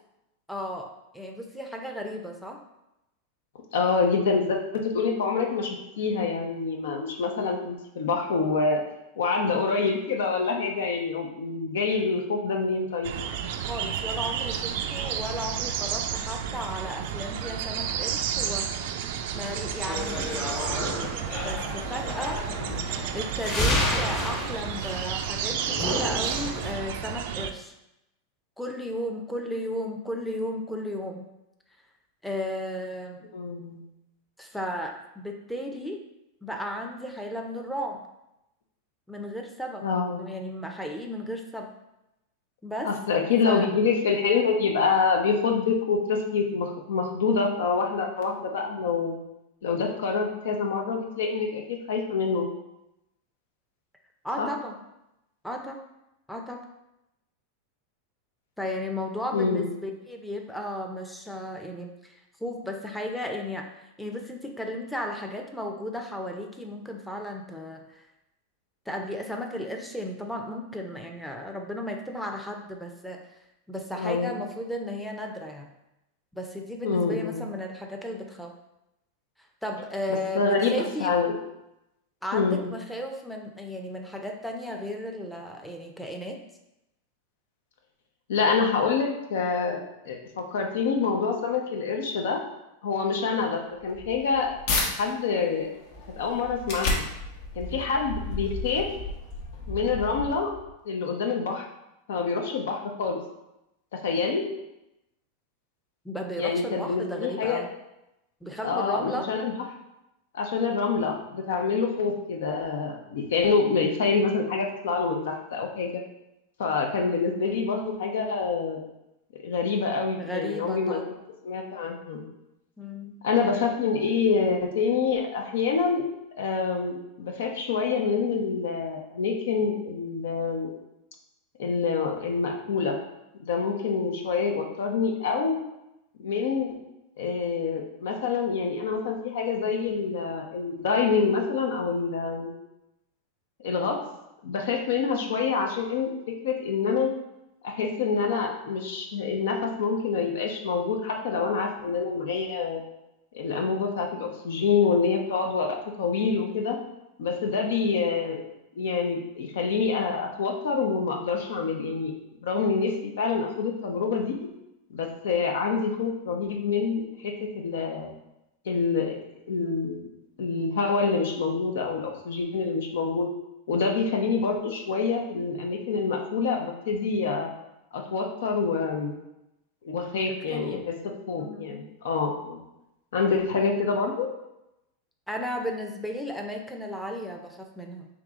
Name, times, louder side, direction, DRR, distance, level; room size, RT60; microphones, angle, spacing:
voice 1, 0.5-2.6 13.7-18.8 19.3-20.7 21.4-22.4 23.1-27.7 28.6-31.3 32.2-33.3 34.4-36.0 36.4-38.0 39.1-39.8 40.1-41.7 42.6-42.9 43.4-43.7 54.2-54.8 55.4-55.8 56.3-56.6 58.6-68.0 68.9-73.2 73.7-75.7 76.3-78.5 79.6-81.1 82.2-86.4 106.0-107.7 108.4-109.3 120.2-121.0 122.8-123.2 145.1-145.3 180.3-180.9 181.4-181.7 185.3-188.1, left 1 dB, ahead, 2 dB, 0.5 m, -35 dB
voice 2, 3.7-8.8 9.2-13.1 22.6-22.9 33.3-33.8 39.8-40.2 42.8-49.2 49.6-52.5 54.4-54.5 59.3-59.7 74.0-74.3 76.8-77.4 80.3-81.3 82.3-82.7 88.3-92.4 92.8-94.5 95.0-95.7 96.2-97.0 97.6-98.9 99.7-100.5 100.8-101.7 102.1-103.2 104.0-104.4 106.3-107.6 108.6-109.6 110.3-116.0 116.6-118.8 119.4-121.0 121.4-122.2 123.2-126.0 126.4-130.7 131.6-133.0 133.4-135.6 136.2-136.8 137.2-142.5 143.6-144.0 144.4-147.1 147.6-152.8 153.3-156.8 157.2-158.4 158.8-162.1 162.4-164.5 164.9-168.1 168.7-169.2 169.5-170.1 170.4-173.3 173.7-177.5 177.9-179.2 179.8-180.9 181.3-182.6 183.1-184.3, left 5 dB, 85° left, 2 dB, 0.7 m, -26 dB
sound 1, 13.0-27.5, right 8 dB, 65° right, 0.3 m, -31 dB
sound 2, 19.9-26.7, left 1 dB, 30° left, 1.2 m, -31 dB
sound 3, 93.7-94.9 95.4-100.7, left 2 dB, 70° left, 1.0 m, -32 dB
3.6 x 3.0 x 3.6 m, 0.88 s
supercardioid pair, 125°, 0 cm